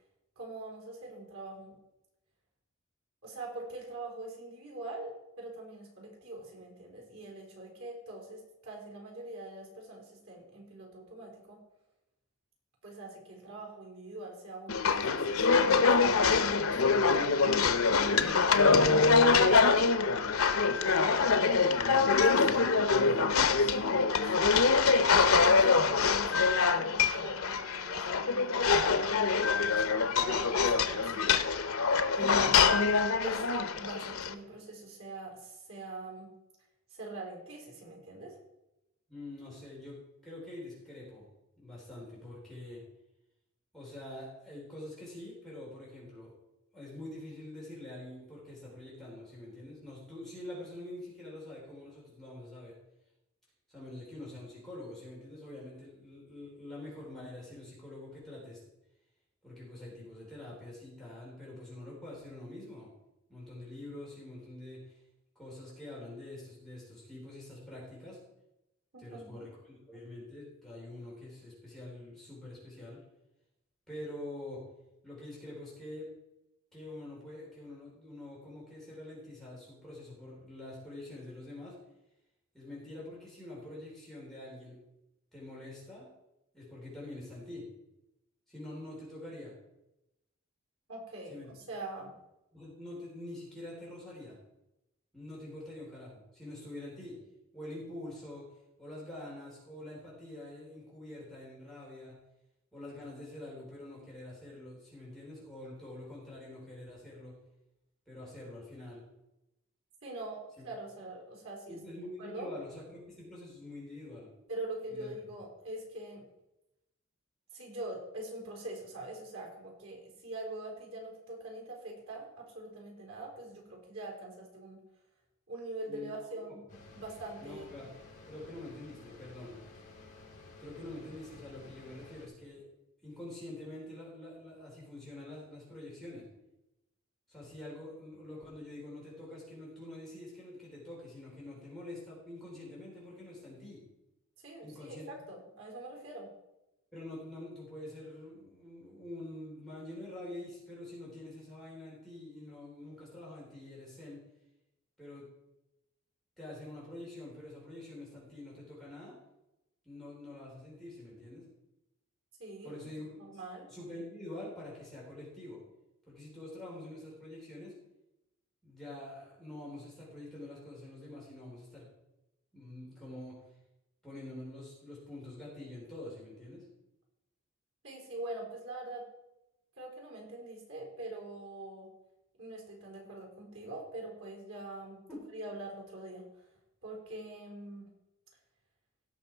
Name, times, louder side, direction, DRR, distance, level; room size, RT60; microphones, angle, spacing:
voice 1, 0.4-1.7 3.2-11.6 12.8-17.6 18.0-18.9 19.4-20.1 20.7-24.9 25.4-31.8 32.1-32.9 33.2-36.3 36.9-38.4 68.9-69.4 90.9-92.1 110.0-111.8 112.2-112.5 114.5-116.2 117.5-124.8 125.5-126.6 126.9-127.7 144.4-146.3 162.4-162.9 163.2-163.7 177.8-179.1 179.8-181.9 182.4-185.0 185.3-186.2 186.8-187.8, right 2 dB, 85° right, -1 dB, 4.4 m, -44 dB
sound 1, 14.7-34.3, left 5 dB, 85° left, 0.8 m, -25 dB
voice 2, 39.1-41.3 41.6-42.8 43.7-46.3 46.7-52.7 53.7-58.6 59.4-62.9 63.3-65.0 65.4-68.2 69.0-73.0 73.9-74.6 75.0-76.1 76.7-81.8 82.5-84.8 85.3-86.1 86.5-87.7 88.5-89.5 91.3-91.5 92.5-94.4 95.1-97.2 97.5-98.5 98.8-102.2 102.7-107.4 108.1-109.0 110.6-110.7 111.7-114.3 114.9-115.1 125.9-126.2 127.4-127.9 128.3-129.6 130.6-132.6 133.0-136.3 137.3-143.8 144.6-145.1 146.9-154.2 155.0-155.2 156.4-159.2 159.8-161.4 162.6-163.2 163.7-165.6 166.1-167.7 168.6-171.9 172.5-173.4 174.0-176.7 185.1-185.2, left 1 dB, ahead, -7 dB, 3.7 m, -46 dB
sound 2, 126.7-132.3, left 3 dB, 40° left, 4.2 m, -53 dB
17.0 x 6.1 x 4.5 m, 0.91 s
head